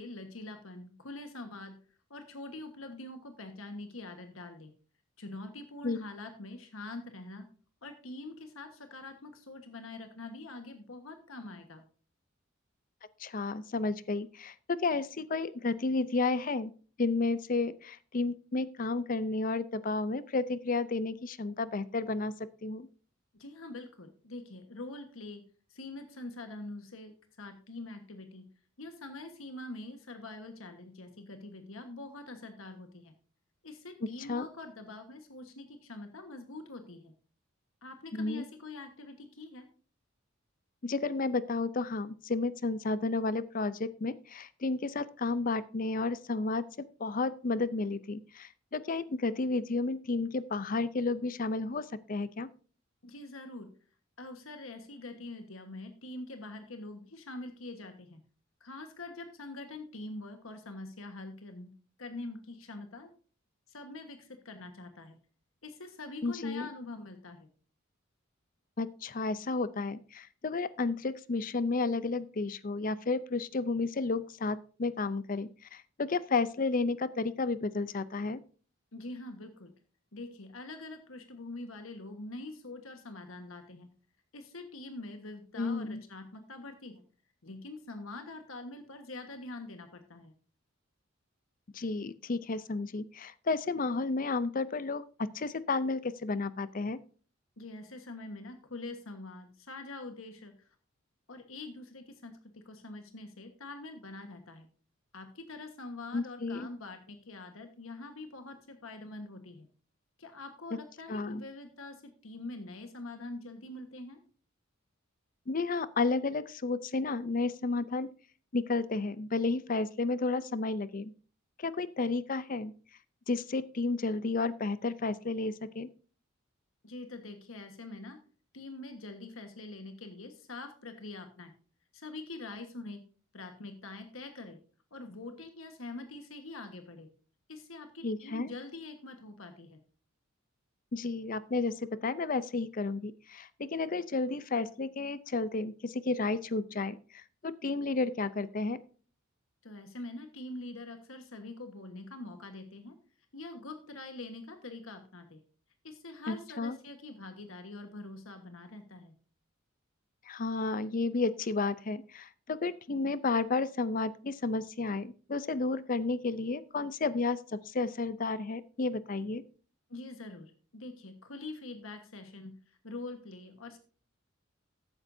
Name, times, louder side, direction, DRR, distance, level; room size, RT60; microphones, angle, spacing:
voice 1, 0.0-1.8 2.1-4.7 5.2-7.5 7.8-11.8 23.4-25.4 25.7-28.5 28.8-33.1 33.6-37.1 37.8-39.7 53.0-53.7 54.2-58.2 58.6-61.7 62.0-63.1 63.7-65.2 65.6-67.5 78.9-79.7 80.1-83.9 84.3-87.0 87.4-90.3 97.6-100.5 101.3-104.7 105.1-109.7 110.2-114.2 126.8-128.2 128.5-131.5 131.9-133.0 133.3-134.6 134.9-137.1 137.5-139.8 149.6-153.0 153.3-155.4 155.8-159.1 169.9-173.8, left 2 dB, 80° left, 6 dB, 1.4 m, -44 dB
voice 2, 13.2-16.7 17.0-22.3 22.6-22.9 34.3-34.5 38.1-38.4 40.8-46.6 47.0-52.5 66.2-66.7 68.8-78.4 85.6-86.0 91.7-97.0 106.1-106.7 111.1-111.4 115.5-118.1 118.5-121.1 121.6-122.7 123.3-125.9 138.0-138.5 140.9-141.7 142.0-148.8 156.3-156.8 160.3-169.4, left 3 dB, 40° left, 16 dB, 0.6 m, -32 dB
14.0 x 9.8 x 2.7 m, 0.39 s
head